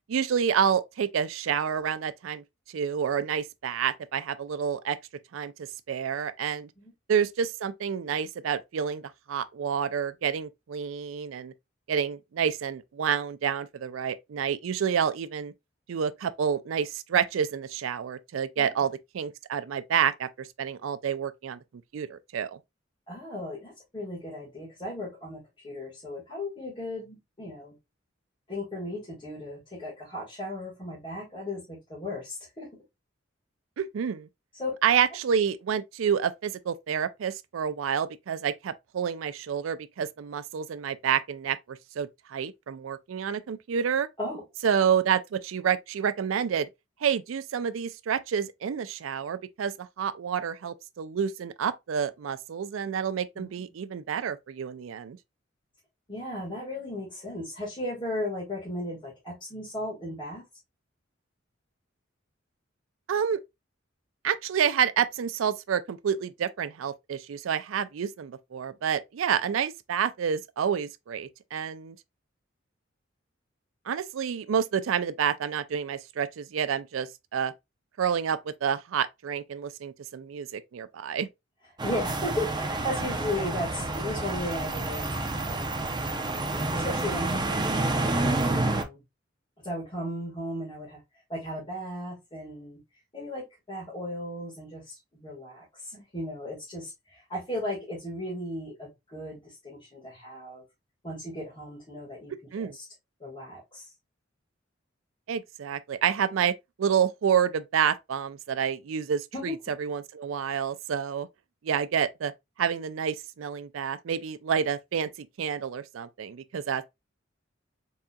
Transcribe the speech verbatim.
Usually, I'll take a shower around that time too, or a nice bath if I have a little extra time to spare, and Mhm. there's just something nice about feeling the hot water, getting clean, and getting nice and wound down for the right night. Usually, I'll even do a couple nice stretches in the shower to get all Mhm. the kinks out of my back after spending all day working on the computer too. Oh, that's a really good idea because I work on the computer, so it'd probably be a good, you know, thing for me to do to take, like, a hot shower for my back. That is, like, the worst. Mhm. So I actually went to a physical therapist for a while because I kept pulling my shoulder because the muscles in my back and neck were so tight from working on a computer. oh, So that's what she rec- she recommended. Hey, do some of these stretches in the shower because the hot water helps to loosen up the muscles and that'll make them be mm, even better for you in the end. yeah, that really makes sense. Has she ever, like, recommended, like, Epsom salt in baths? Um Actually, I had Epsom salts for a completely different health issue, so I have used them before. But yeah, a nice bath is always great. And honestly, most of the time in the bath, I'm not doing my stretches yet. I'm just uh, curling up with a hot drink and listening to some music nearby. Yeah. That's usually that's that's one way I especially when, um, as I would come home and I would have like have a bath and maybe like bath oils and just relax. You know, it's just I feel like it's really a good distinction to have once you get home to know that you can Mhm. just relax. Exactly. I have my little hoard of bath bombs that I use as treats every once in a while. So yeah, I get the having the nice smelling bath. Maybe light a fancy candle or something because that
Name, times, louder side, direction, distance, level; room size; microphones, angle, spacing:
voice 1, 0.1-2.4 2.7-5.0 5.3-5.5 5.9-6.7 7.1-9.0 9.3-11.5 11.9-15.5 15.9-21.6 21.9-22.6 33.8-34.3 34.8-44.1 44.6-46.7 47.0-55.2 63.1-63.4 64.2-72.0 73.9-77.5 78.0-81.3 102.5-102.8 105.3-106.5 106.8-111.3 111.6-112.3 112.6-115.1 115.4-116.8, right 7 dB, 90° right, 0.4 m, -28 dB
voice 2, 23.1-27.7 28.5-32.7 34.6-34.7 44.2-44.4 53.4-53.6 56.1-60.4 81.8-85.1 85.5-87.5 87.8-89.0 89.6-91.0 91.3-92.8 93.1-100.6 101.0-102.9 103.2-103.9 109.3-109.4, left 1 dB, 25° left, 1.7 m, -36 dB
sound 1, 81.8-88.8, right 2 dB, 20° right, 0.6 m, -29 dB
4.1 x 3.6 x 2.2 m
head